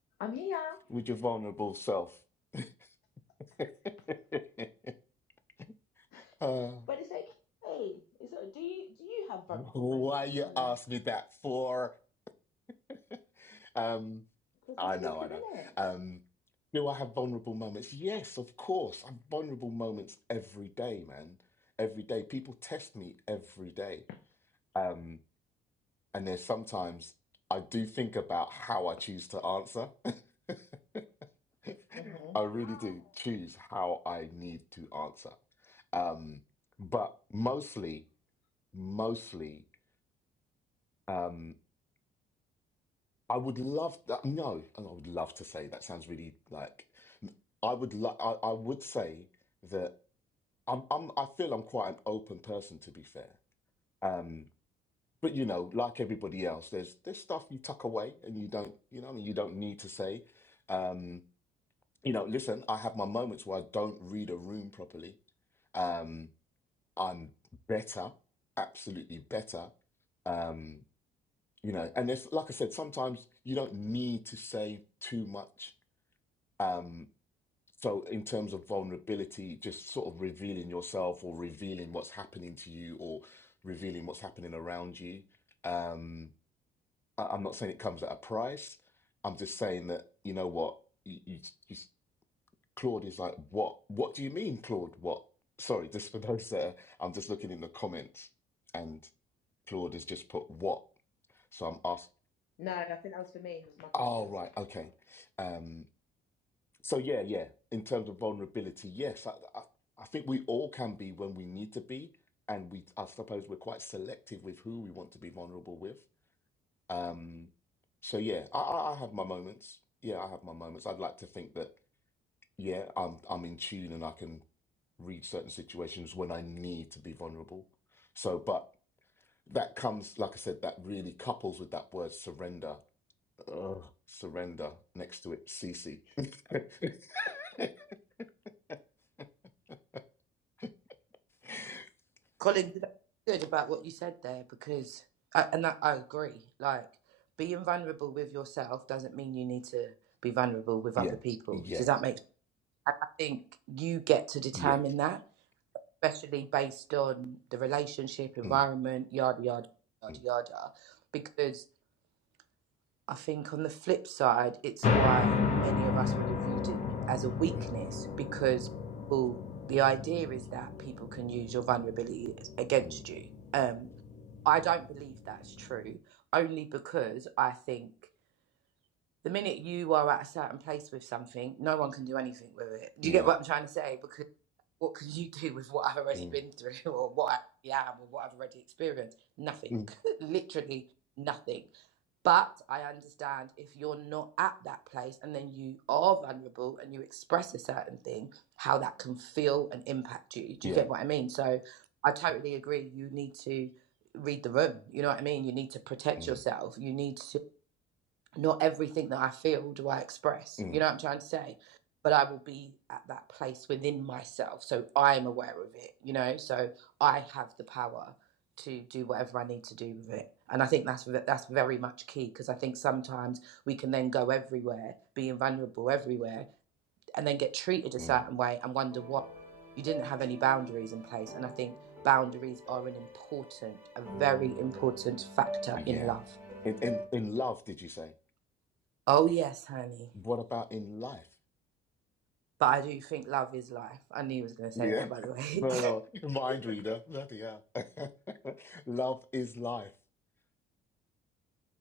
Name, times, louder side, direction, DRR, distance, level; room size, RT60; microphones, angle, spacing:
voice 1, 0.2-0.8 6.1-6.3 6.9-7.3 7.6-10.2 10.4-10.7 14.6-15.7 32.0-32.9 102.6-103.9 104.2-104.3 136.1-136.2 246.5-246.6, left 9 dB, 75° left, 7 dB, 0.5 m, -40 dB
voice 2, 0.9-2.2 2.5-2.7 3.6-4.9 6.1-6.9 9.5-11.9 12.9-14.2 14.8-16.2 16.7-21.4 21.8-24.0 24.7-25.2 26.1-27.1 27.5-30.2 30.5-30.7 30.9-31.0 31.6-35.4 35.6-36.4 36.8-38.0 38.7-39.6 41.1-41.5 43.3-46.7 47.0-47.3 47.6-49.3 49.6-49.9 50.7-53.3 54.0-54.5 55.2-61.2 62.0-65.1 65.7-66.3 67.0-67.3 67.7-68.1 68.6-69.7 70.3-70.8 71.6-75.7 76.6-77.1 77.8-85.2 85.6-86.3 87.2-88.8 89.2-90.7 91.1-91.9 92.8-95.2 95.6-98.3 98.7-99.0 99.7-100.8 101.5-102.1 103.9-105.9 106.8-109.7 110.0-112.1 112.5-116.0 116.9-117.5 118.0-121.7 122.6-124.4 125.0-127.6 128.2-128.6 129.5-132.8 133.5-138.0 138.7-138.8 139.2-139.3 139.7-140.0 140.6-140.7 141.4-141.9 151.0-151.2 151.5-151.9 154.5-154.8 158.4-158.6 160.1-160.2 167.5-167.7 172.8-173.0 183.0-183.3 186.1-186.3 189.7-189.9 200.6-200.8 206.2-206.4 210.6-210.8 228.0-228.2 235.7-236.1 236.6-238.1 240.1-241.3 244.8-245.1 245.6-249.9, left 3 dB, 15° left, 11 dB, 0.4 m, -37 dB
voice 3, 142.4-142.9 143.3-145.0 145.3-146.9 147.4-149.9 150.2-152.1 153.2-153.4 153.7-155.2 156.0-159.7 160.0-161.6 163.1-166.8 167.1-168.7 169.1-169.4 169.7-173.3 173.5-173.9 174.4-176.0 176.3-177.9 179.2-184.2 184.8-187.4 187.6-188.5 188.8-189.1 189.4-189.6 190.0-190.8 191.2-191.6 192.2-198.3 198.6-203.7 204.1-207.4 208.3-211.8 212.0-216.7 217.0-218.1 218.6-226.4 227.1-229.2 229.8-231.7 232.0-236.2 239.1-240.1 242.6-245.9, right 12 dB, 85° right, 14 dB, 0.5 m, -32 dB
sound 1, 164.8-175.9, left 5 dB, 45° left, 0.8 m, -33 dB
sound 2, 228.9-237.0, equal, 10° right, 2.1 m, -44 dB
4.6 x 3.3 x 2.8 m, 0.37 s
cardioid pair, 110°, 17 cm